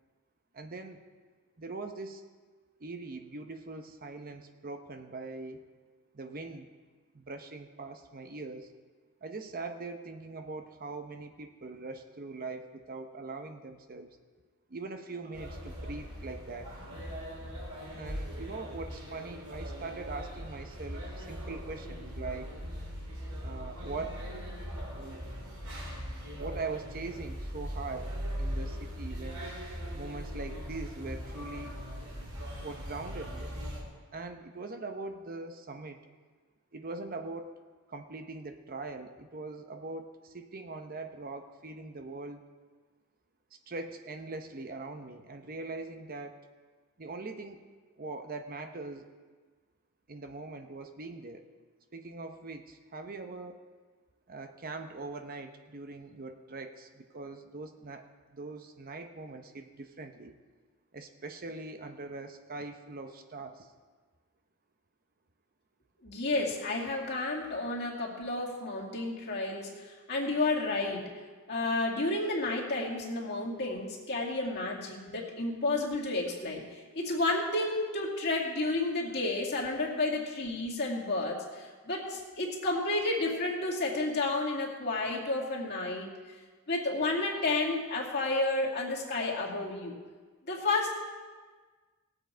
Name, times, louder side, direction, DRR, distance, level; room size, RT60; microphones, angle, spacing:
voice 1, 0.5-1.0 1.6-2.2 2.8-5.7 6.1-6.7 7.1-8.7 9.2-14.2 14.7-16.7 17.8-22.5 23.4-24.2 24.9-25.3 26.4-29.5 29.9-31.8 32.6-33.6 34.1-36.0 36.7-37.6 37.9-42.4 43.7-46.4 47.0-47.6 48.0-49.1 50.1-51.5 51.9-53.6 54.3-58.0 58.3-60.3 60.9-63.7, right 3 dB, 40° right, 6 dB, 0.8 m, -42 dB
sound 1, 15.3-33.8, equal, 70° right, 3.4 m, -40 dB
voice 2, 66.0-71.0 71.5-86.1 86.7-90.0 90.5-90.9, left 2 dB, 50° left, -3 dB, 2.3 m, -31 dB
19.0 x 7.8 x 4.4 m, 1.4 s
head